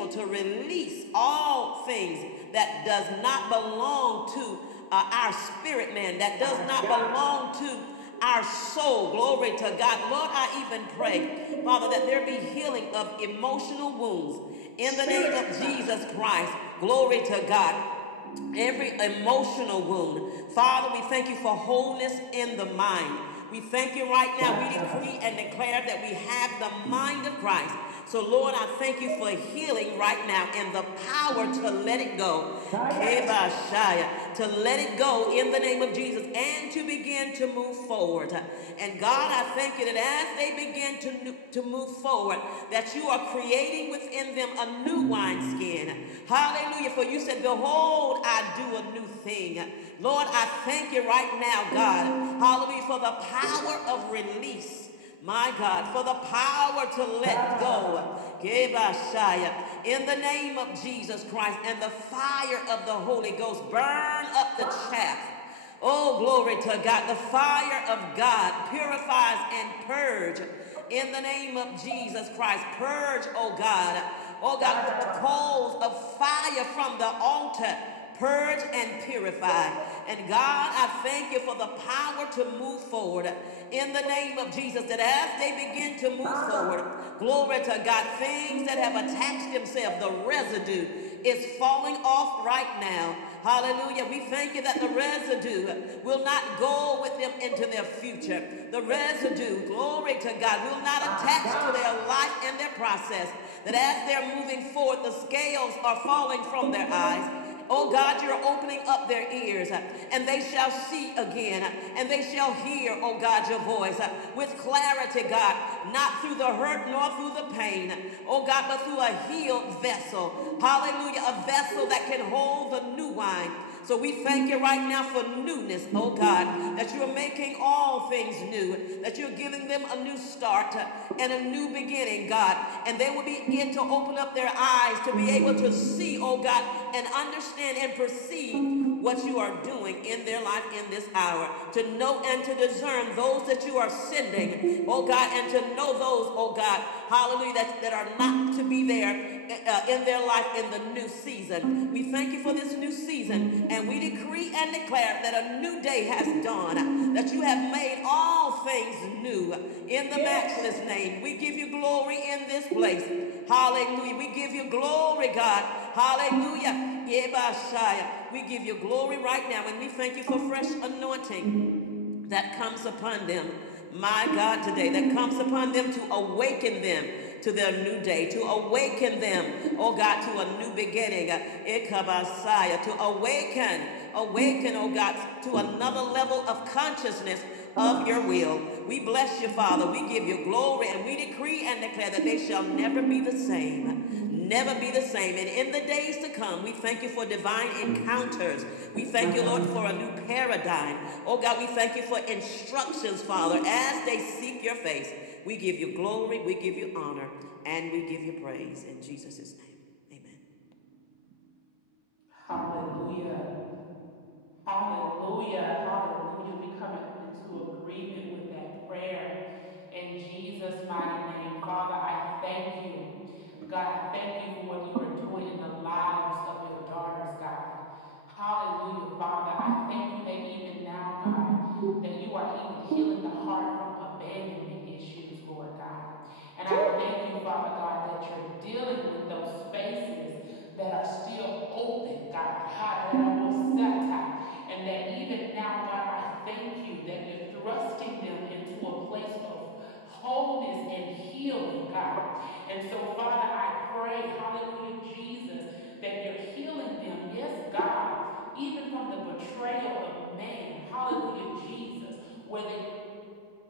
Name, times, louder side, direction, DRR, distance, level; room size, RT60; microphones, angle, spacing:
voice 1, 0.0-2.3 2.5-11.2 11.7-16.5 16.8-17.8 18.5-23.2 23.5-52.1 52.4-58.0 58.4-65.2 65.5-77.8 78.1-79.7 80.1-86.8 87.2-98.4 98.7-107.2 107.7-115.6 115.8-120.3 120.6-126.5 126.8-138.6 139.0-144.6 144.9-151.7 151.9-153.4 153.7-156.9 157.1-163.0 163.5-165.7 165.9-166.7 167.1-171.5 172.2-173.5 173.9-179.5 179.8-185.2 185.4-193.9 194.3-207.3 207.7-209.5 210.1-210.2, left 8 dB, 85° left, 8 dB, 2.6 m, -28 dB
voice 2, 6.4-7.1 8.1-8.2 11.0-12.6 14.8-15.7 16.4-16.5 18.2-18.8 22.4-22.5 24.4-25.0 25.4-25.5 26.8-26.9 29.1-29.2 31.4-31.6 32.7-33.3 35.2-35.7 39.1-39.3 44.9-45.2 51.7-52.1 53.4-53.7 57.2-58.0 58.5-58.8 64.6-64.8 74.6-75.2 84.0-84.1 86.2-86.8 88.5-89.5 89.9-90.0 94.7-94.9 98.2-98.4 98.9-99.0 101.0-101.7 106.6-107.4 107.8-107.9 120.4-120.6 124.3-124.5 125.9-126.4 133.5-133.6 135.1-135.9 138.5-139.0 144.4-144.9 148.2-148.8 151.6-151.9 152.4-152.9 153.3-154.1 156.2-156.5 156.7-157.3 160.1-160.5 162.7-162.9 166.3-166.7 170.3-170.4 171.4-172.4 174.3-174.4 174.7-175.6 179.6-179.7 184.4-184.6 185.5-185.6 187.8-188.1 189.7-189.9 192.2-193.6 193.8-194.5 197.8-198.4 198.9-199.7 203.3-203.6 212.5-213.4 214.3-214.4 217.5-217.6 223.5-223.7 229.6-229.8 231.2-231.9 232.9-233.2 236.7-236.9 243.1-243.8, right 5 dB, 70° right, 0 dB, 1.6 m, -29 dB
voice 3, 212.3-213.5 214.7-219.3 219.6-228.1 228.4-231.5 232.0-243.5 243.8-262.8, left 1 dB, 40° left, -6 dB, 3.9 m, -34 dB
17.0 x 9.0 x 5.1 m, 2.4 s
omnidirectional pair, 4.0 m